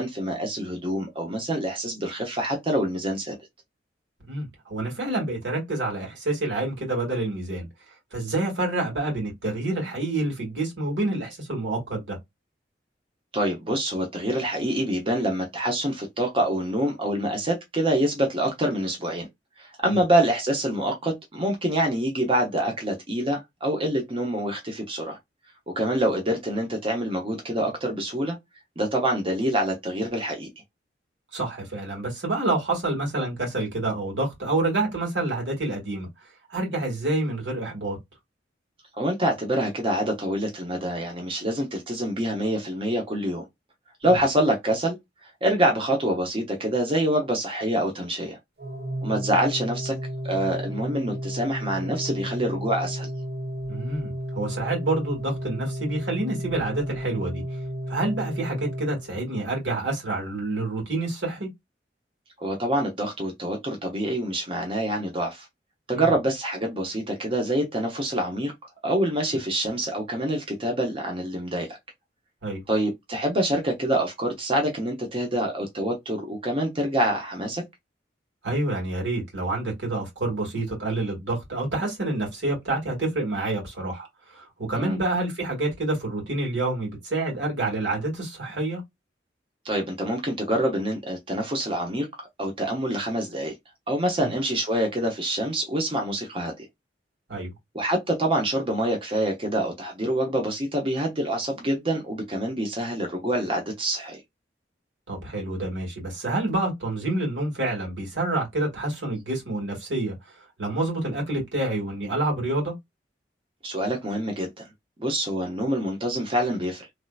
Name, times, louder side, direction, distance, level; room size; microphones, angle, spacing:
voice 1, 0.0-3.4 13.3-19.3 19.6-25.2 25.8-28.4 28.8-30.5 39.0-43.4 44.0-45.0 45.2-48.4 49.0-49.9 50.2-53.1 62.4-65.5 65.9-68.5 68.8-71.8 72.7-77.6 84.8-85.0 89.6-92.1 92.4-93.5 93.9-96.7 97.7-104.2 113.6-114.6 115.0-116.9, right 1 dB, 30° right, 0.7 m, -26 dB
voice 2, 4.3-7.7 8.1-12.2 31.3-36.1 36.5-38.0 44.0-44.1 53.7-57.4 57.9-61.5 65.9-66.1 72.4-72.6 78.4-88.8 94.2-94.3 97.3-97.5 105.1-110.1 110.6-112.7, right 2 dB, 90° right, 2.0 m, -28 dB
Organ, 48.6-59.5, equal, 60° right, 0.8 m, -33 dB
3.1 x 2.7 x 2.3 m
head